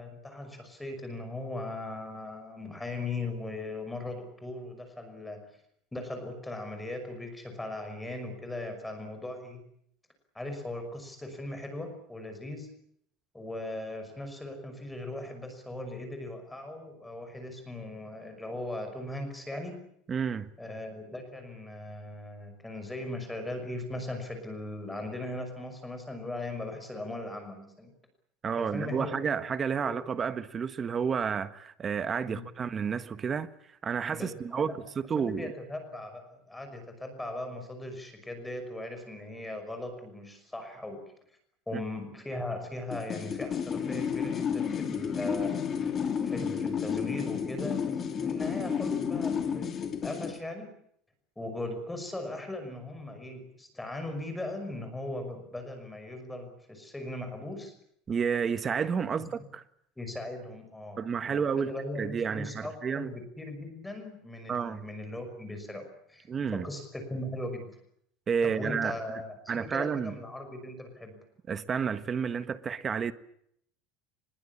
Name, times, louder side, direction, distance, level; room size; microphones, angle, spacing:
voice 1, 0.0-5.4 5.9-9.6 10.3-12.7 13.3-19.8 20.6-27.9 28.6-29.4 29.8-30.0 32.2-32.5 34.1-34.8 35.2-41.1 41.7-45.9 46.2-50.7 51.4-57.7 59.2-59.3 60.0-66.3 66.5-67.7 68.4-71.2, left 1 dB, 5° left, 5.9 m, -39 dB
voice 2, 20.1-20.5 28.4-33.5 33.8-35.5 41.7-41.8 58.1-59.6 61.0-63.1 64.5-64.8 66.3-66.7 68.3-69.0 69.5-70.2 71.5-73.1, right 6 dB, 20° right, 1.5 m, -31 dB
sound 1, 42.9-50.4, left 7 dB, 25° left, 2.6 m, -31 dB
24.0 x 22.0 x 8.6 m
cardioid pair, 160°, 0 cm